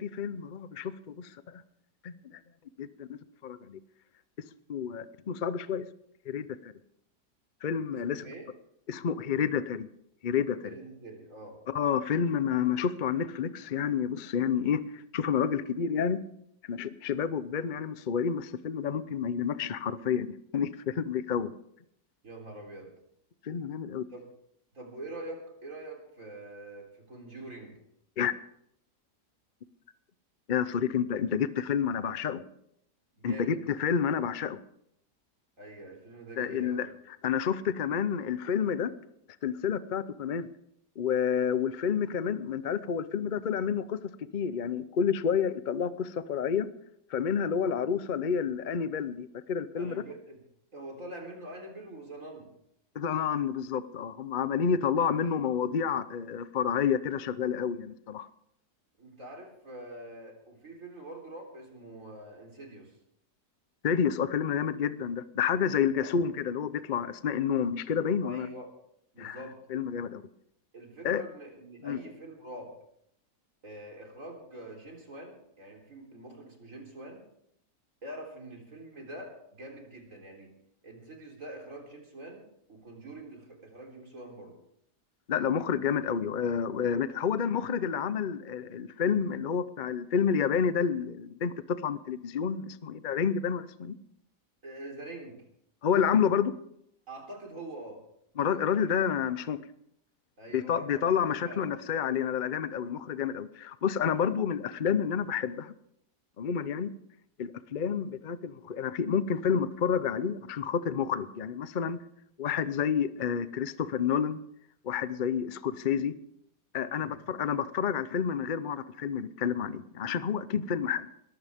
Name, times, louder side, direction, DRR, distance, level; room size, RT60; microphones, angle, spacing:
voice 1, 0.0-1.6 2.0-2.2 2.8-3.8 4.7-5.9 6.3-6.7 7.6-8.3 8.9-9.9 10.2-10.7 11.7-16.2 16.7-20.3 20.5-21.5 23.4-24.0 28.2-28.3 30.5-32.4 33.2-34.6 36.4-36.9 37.2-38.9 39.4-40.5 41.0-44.0 44.3-46.7 47.1-50.0 52.9-58.3 63.8-68.5 69.2-69.4 69.7-70.2 71.0-71.2 71.8-72.0 85.3-94.0 95.8-96.5 98.4-99.6 100.5-105.7 106.4-106.9 107.4-112.0 112.4-114.4 114.8-116.1 116.7-121.1, left 7 dB, 55° left, 13 dB, 0.5 m, -29 dB
voice 2, 7.9-8.5 10.6-11.6 22.2-22.9 24.1-24.3 24.7-27.8 30.9-31.0 33.2-33.6 35.6-36.9 47.4-47.6 49.8-50.4 50.7-52.5 59.0-63.0 65.9-66.1 68.2-68.7 69.1-69.6 70.7-72.7 73.6-77.2 78.0-80.5 80.8-84.6 94.6-95.4 97.1-98.0 100.4-100.9 101.2-101.7 116.8-117.2, right 1 dB, 50° right, 1 dB, 4.2 m, -45 dB
21.0 x 15.0 x 3.6 m, 0.73 s
omnidirectional pair, 1.8 m